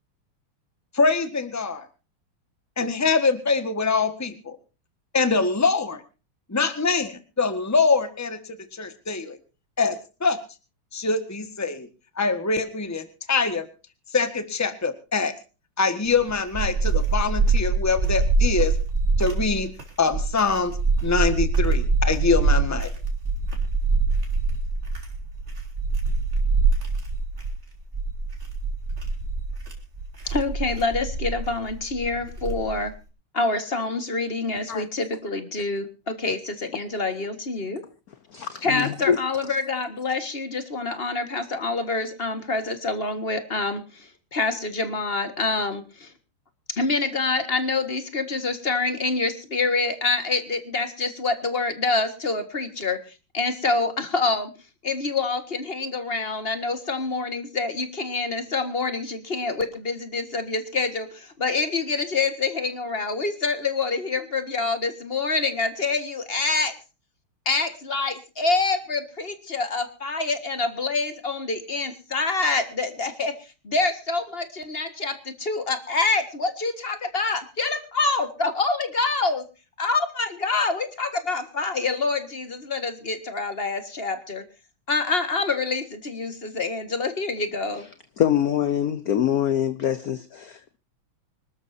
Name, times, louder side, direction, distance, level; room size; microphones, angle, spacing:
voice 1, 0.9-1.8 2.8-4.6 5.1-6.0 6.5-9.4 9.8-10.4 10.9-11.9 12.2-13.7 14.1-15.3 15.8-18.7 19.2-19.7 20.0-22.9, left 4 dB, 10° left, 1.4 m, -24 dB
sound 1, 16.1-32.9, right 3 dB, 30° right, 3.9 m, -24 dB
voice 2, 30.3-32.9 33.3-37.8 38.6-46.1 46.7-54.5 54.8-66.7 67.5-73.3 73.6-79.4 79.8-84.4 84.9-87.8, left 3 dB, 30° left, 1.7 m, -26 dB
voice 3, 38.3-39.2 88.2-90.8, left 9 dB, 55° left, 1.1 m, -24 dB
25.5 x 12.5 x 2.7 m
omnidirectional pair, 2.3 m